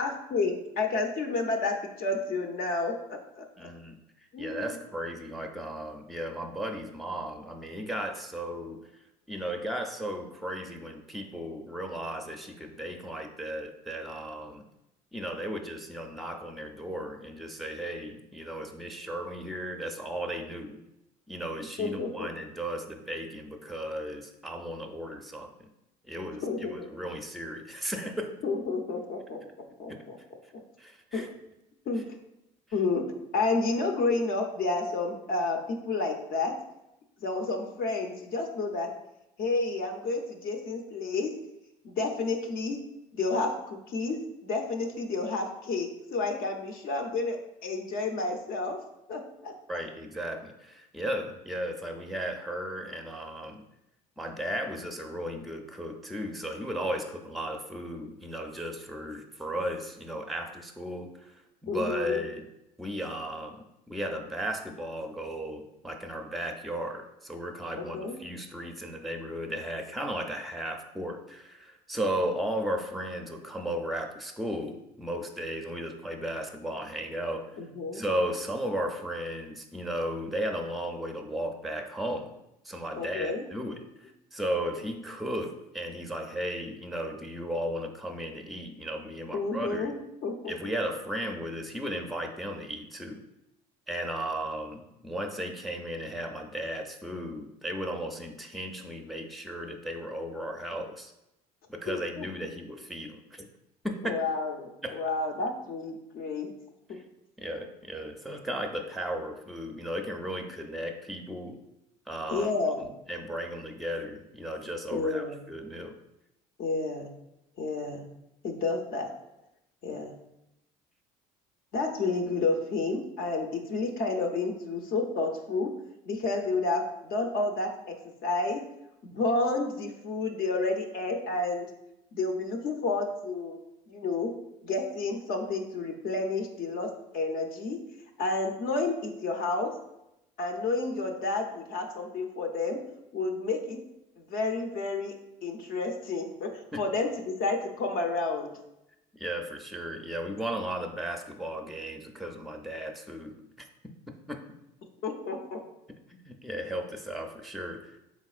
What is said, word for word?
Asking. I can still remember that picture till now. Mhm. Yeah, that's crazy. Like, um, yeah, my buddy's mom, I mean, it got so, you know, it got so crazy when people realized that she could bake like that, that, um, you know, they would just, you know, knock on their door and just say, hey, you know, is Miss Shirley here? That's all they knew. You know, is she the one that does the baking because I want to order something? It was, it was really serious. Mhm. And you know, growing up, there are some uh, people like that. So some friends, you just know that, hey, I'm going to Jason's place. Definitely they'll have cookies. Definitely they'll have cake. So I can be sure I'm going to enjoy myself. Right, exactly. Yeah, yeah. It's like we had her, and um, my dad was just a really good cook too. So he would always cook a lot of food, you know, just for for us, you know, after school. But Mhm. we um we had a basketball goal like in our backyard. So we're kind of like one of the few Mhm. streets in the neighborhood that had kind of like a half court. So all of our friends would come over after school most days and we just play basketball and hang out. Mhm. So some of our friends, you know, they had a long way to walk back home. So my dad Okay. knew it. So if he cooked and he's like, hey, you know, do you all want to come in to eat? You know, me and my brother, if we Mhm. had a friend with us, he would invite them to eat too. And um, once they came in and had my dad's food, they would almost intentionally make sure that they were over our house because they knew that he would feed them. Wow, wow, that's really great. Yeah, yeah. So it's kind of like the power of food. You know, it can really connect people um, Yeah, and bring them together. You know, just over having a yeah, good meal. yeah, yeah. It does that. Yeah. That's really good of him, and it's really kind of him too, so thoughtful because they would have done all that exercise, burned the food they already ate, and they'll be looking forward to, you know, getting something to replenish the lost energy. And knowing it's your house and knowing your dad would have something for them would make it very, very interesting for them to decide to come around. Yeah, for sure. Yeah, we won a lot of basketball games because of my dad's food. Yeah, it helped us out for sure.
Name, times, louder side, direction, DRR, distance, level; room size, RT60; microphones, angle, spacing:
voice 1, 0.0-3.4 4.3-4.8 21.8-22.3 26.4-26.9 28.4-29.4 29.8-30.2 31.1-31.2 31.9-32.0 32.7-36.5 37.2-38.9 39.4-41.3 41.8-42.8 43.1-47.4 47.6-48.8 49.1-49.5 61.7-62.2 67.8-68.2 77.6-78.0 82.9-83.4 89.3-90.0 90.2-90.4 101.9-102.3 104.0-106.5 112.3-112.9 114.9-115.4 116.6-117.1 117.6-118.0 118.4-119.1 119.8-120.1 121.7-125.7 126.1-127.9 128.2-128.6 129.0-131.7 132.1-133.6 133.9-134.3 134.6-136.9 137.1-137.8 138.2-139.7 140.4-142.8 143.1-143.8 144.2-145.1 145.4-146.5 146.8-148.5 155.0-155.6, left 3 dB, 60° left, 3 dB, 0.6 m, -30 dB
voice 2, 3.6-4.0 4.4-8.8 9.3-14.6 15.1-20.8 21.3-25.7 26.1-28.4 29.9-30.0 30.8-31.3 49.7-53.6 54.2-62.5 62.8-77.6 77.9-82.3 82.6-89.9 90.5-93.2 93.9-101.1 101.7-103.5 103.8-104.2 104.8-105.0 106.9-107.0 107.4-111.6 112.1-112.5 113.1-116.0 146.7-146.8 149.1-153.4 154.1-154.4 156.1-158.0, equal, ahead, 4 dB, 0.5 m, -35 dB
4.1 x 3.5 x 2.4 m, 0.87 s
supercardioid pair, 85°, 17 cm